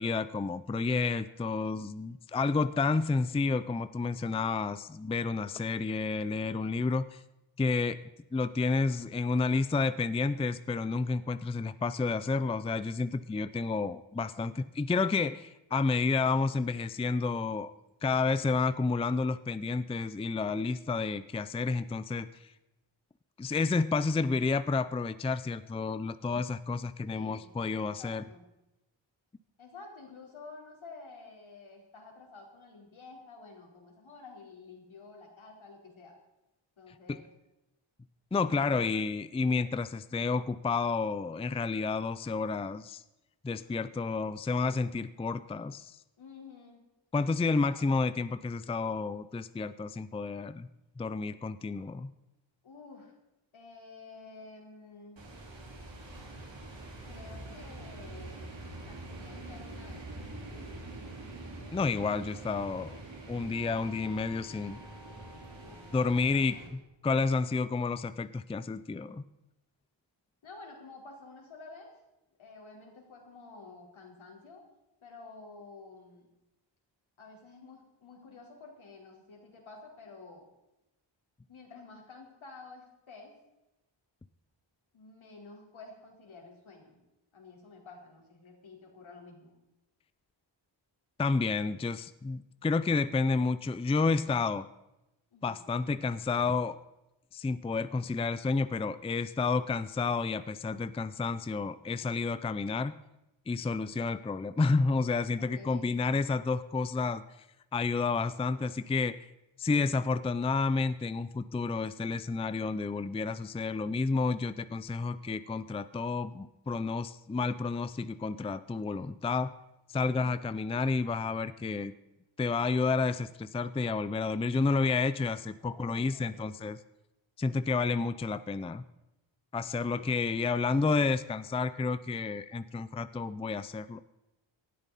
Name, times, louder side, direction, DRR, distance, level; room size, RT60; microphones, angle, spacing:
voice 1, 0.0-7.2 7.6-8.0 8.3-17.7 18.0-22.3 23.4-28.2 37.1-37.2 38.3-43.0 43.4-46.0 47.1-50.7 51.0-52.1 61.7-63.0 63.3-64.8 65.9-69.2 91.2-94.7 95.4-96.8 97.3-102.9 103.5-107.2 107.7-109.3 109.6-119.5 119.9-121.9 122.4-126.8 127.4-128.8 129.5-134.0, left 4 dB, 15° left, 14 dB, 0.4 m, -30 dB
voice 2, 27.1-28.4 29.6-36.2 36.8-37.2 38.4-38.9 46.2-46.8 52.6-53.1 53.5-55.2 57.0-58.5 58.8-60.1 60.5-60.7 65.6-66.7 70.4-71.9 72.4-74.6 75.0-76.3 77.2-80.5 81.5-83.3 84.9-87.0 87.3-89.6 95.3-95.6 105.4-106.0 125.6-126.5 129.8-130.0, left 3 dB, 80° left, -1 dB, 4.2 m, -51 dB
sound 1, 55.2-66.7, right 2 dB, 65° right, 4.0 m, -45 dB
19.0 x 13.0 x 4.1 m, 0.93 s
wide cardioid pair, 120°, 47 cm